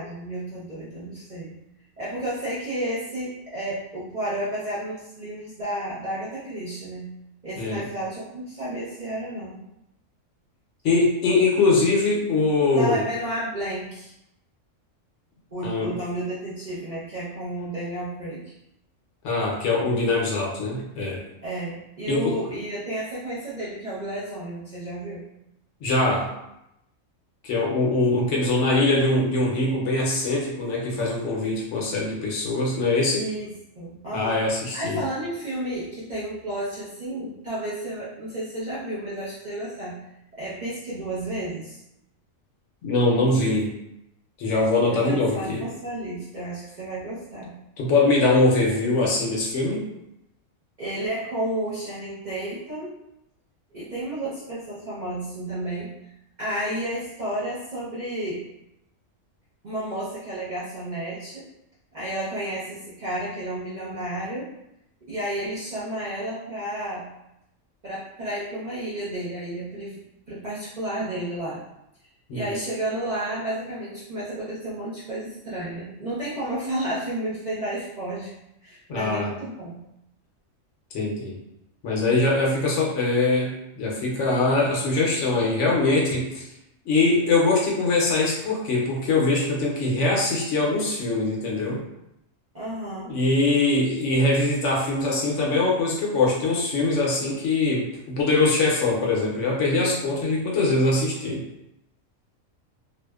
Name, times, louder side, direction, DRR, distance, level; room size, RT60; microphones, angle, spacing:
voice 1, 0.0-1.6 2.0-7.1 7.4-9.7 12.7-14.1 15.5-18.5 21.4-25.2 33.1-33.5 33.8-34.4 34.7-40.0 40.4-41.8 44.9-47.5 50.8-52.9 53.7-55.9 56.4-58.4 59.6-61.4 61.9-64.5 65.1-67.1 67.8-70.0 70.3-71.6 72.3-78.3 78.6-79.8 92.5-93.2, right 1 dB, 50° right, -10 dB, 0.5 m, -31 dB
voice 2, 7.6-7.9 10.8-13.0 15.6-15.9 19.2-21.2 22.1-22.3 25.8-26.3 27.4-33.3 34.1-35.0 42.8-43.7 44.4-45.7 47.8-49.8 72.3-72.5 78.9-79.3 80.9-81.3 81.8-86.4 86.9-91.8 93.1-101.4, left 2 dB, 70° left, -3 dB, 0.9 m, -22 dB
2.6 x 2.1 x 2.2 m, 0.85 s
omnidirectional pair, 1.4 m